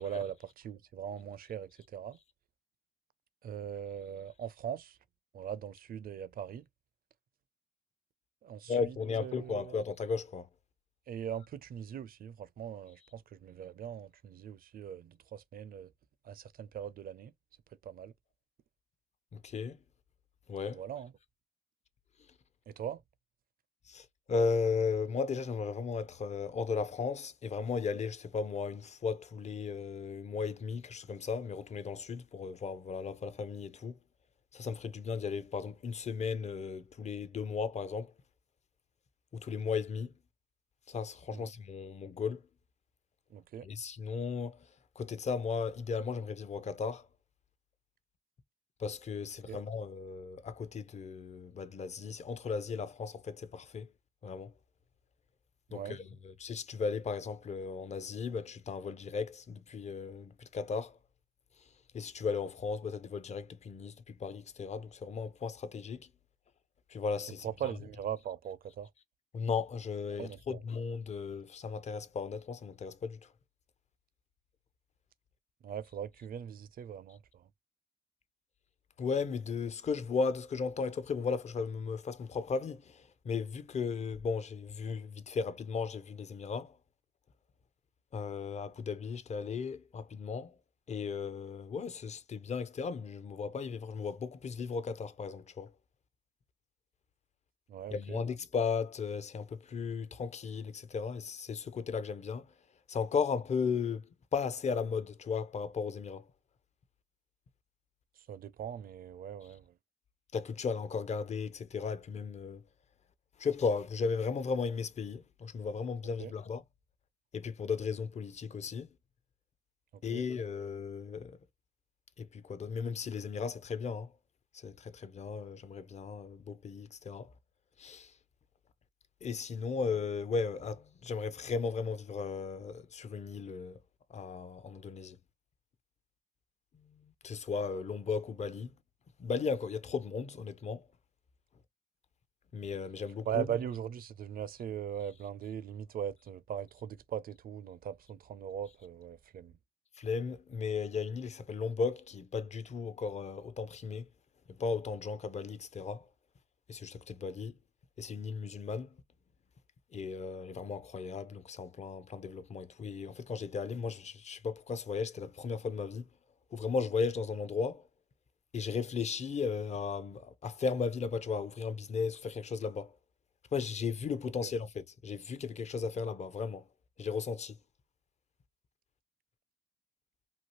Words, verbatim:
Voilà la partie où c'est vraiment moins cher, et cetera. Euh, en France, voilà, dans le sud et à Paris. Ouais, tourner Ensuite, un peu, quoi, un peu à euh, droite à gauche, quoi. et un peu Tunisie aussi. Franchement, euh, je pense que je me verrais bien en Tunisie aussi euh, deux, trois semaines euh, à certaines périodes de l'année. Ça peut être pas mal. Ok, ouais. Voilà, hein. Et toi? Euh, moi déjà j'aimerais vraiment être euh, hors de la France et vraiment y aller, je sais pas moi, une fois tous les euh, mois et demi, quelque chose comme ça, mais retourner dans le sud pour euh, voir voilà, la, la famille et tout. Ça, ça me ferait du bien d'y aller par exemple une semaine euh, tous les deux mois par exemple, ou tous les mois et demi. Ça, c'est- franchement, Mhm. c'est mon, mon goal. Ok. Et sinon, côté de ça, moi, idéalement, j'aimerais vivre au Qatar parce que c'est Ok. vraiment euh, à côté de, bah, de l'Asie. C'est entre l'Asie et la France, en fait, c'est parfait, vraiment. Donc, euh, Ouais. tu sais, si tu veux aller par exemple euh, en Asie, bah, tu as un vol direct depuis, euh, depuis le Qatar. Et si tu veux aller en France, bah, tu as des vols directs depuis Nice, depuis Paris, et cetera. Donc, c'est vraiment un point stratégique. Puis voilà, Et c'est c'est pourquoi pas bien. les Émirats par rapport au Qatar? Non, je, il y Pourquoi a ne trop pas? de monde, euh, ça m'intéresse pas. Honnêtement, ça m'intéresse pas du tout. Ouais, faudrait que tu viennes visiter vraiment, tu vois. Ouais, mais de ce que je vois, de ce que j'entends et tout, après, bon voilà, faut que je me me fasse mon propre avis. Mais vu que, bon, j'ai vu vite fait rapidement, j'ai vu les Émirats. Euh, à Abu Dhabi, j'étais allé rapidement. Et euh, ouais, c'est- c'était bien, et cetera. Mais je me vois pas y vivre. Je me vois beaucoup plus vivre au Qatar, par exemple, tu vois. Ouais, Il y a ok. moins d'expats, euh, c'est un peu plus tranquille, et cetera. Et c'est ce côté-là que j'aime bien. C'est encore un peu pas assez à la mode, tu vois, par rapport aux Émirats. Ça dépend, mais ouais, ouais, ouais. La culture, elle a encore gardé, et cetera. Et puis même, euh, je sais pas, j'avais vraiment, vraiment aimé ce pays. Donc je me vois vraiment bien vivre Ok. là-bas. Et puis pour d'autres raisons politiques aussi. Ok. Et, euh, Et puis quoi d'autre? Mais même si les Émirats, c'est très bien, hein. C'est très très bien, euh, j'aimerais bien, euh, beau pays, et cetera. Et sinon, euh, ouais, euh, ah, j'aimerais vraiment vraiment vivre euh, sur une île euh, à- en Indonésie. Que ce soit euh, Lombok ou Bali. Bali, encore, il y a trop de monde, honnêtement. Mais, euh, mais j'aime Ouais, beaucoup. Bali aujourd'hui c'est devenu assez euh, ouais, blindé. Limite, ouais, te- pareil, trop d'expats et tout. Donc t'as l'impression d'être en Europe. euh, ouais, flemme. Flemme. Mais il y a une île qui s'appelle Lombok qui est pas du tout encore euh, autant primée. Il n'y a pas autant de gens qu'à Bali, et cetera. Et c'est juste à côté de Bali. Et c'est une île musulmane. Et euh, elle est vraiment incroyable, donc c'est en plein, plein développement et tout. Et en fait, quand j'étais allé, moi, je, je je sais pas pourquoi ce voyage, c'était la première fois de ma vie où vraiment je voyage dans un endroit et je réfléchis euh, à, à faire ma vie là-bas, tu vois, à ouvrir un business ou faire quelque chose là-bas. Je sais pas, j'ai j'ai vu le Ok. potentiel en fait. J'ai vu qu'il y avait quelque chose à faire là-bas, vraiment. Je l'ai ressenti.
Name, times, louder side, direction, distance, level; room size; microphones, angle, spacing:
voice 1, 0.0-2.2 3.4-5.0 5.3-6.7 8.4-9.8 11.1-15.9 16.2-17.3 17.8-18.1 20.7-21.1 22.7-23.0 41.3-41.5 43.3-43.7 49.5-49.6 55.7-56.0 67.4-68.9 70.2-70.6 75.6-77.5 97.7-98.3 108.2-109.7 116.2-116.3 119.9-120.2 143.3-149.6 174.4-174.5, right 9 dB, 50° right, 0.4 m, -40 dB
voice 2, 8.7-10.5 19.3-19.8 20.5-20.8 23.9-34.0 34.5-38.1 39.3-40.1 40.9-42.4 43.6-44.6 45.0-47.1 48.8-53.9 54.2-54.5 55.7-61.0 61.9-66.1 66.9-67.5 69.3-73.3 79.0-86.7 88.1-90.5 90.9-95.7 97.9-102.5 102.9-106.2 110.3-112.6 113.4-116.6 117.3-118.9 120.0-121.4 122.2-124.1 124.6-127.3 127.8-128.1 129.2-133.8 134.1-135.2 136.8-138.7 139.2-140.8 142.5-143.5 150.0-154.1 154.6-156.1 156.7-157.5 158.0-158.9 159.9-166.1 166.5-167.8 168.5-172.9 173.5-176.6 177.0-177.6, left 5 dB, 35° left, 0.5 m, -36 dB
2.8 x 2.4 x 2.9 m
cardioid pair, 90°, 20 cm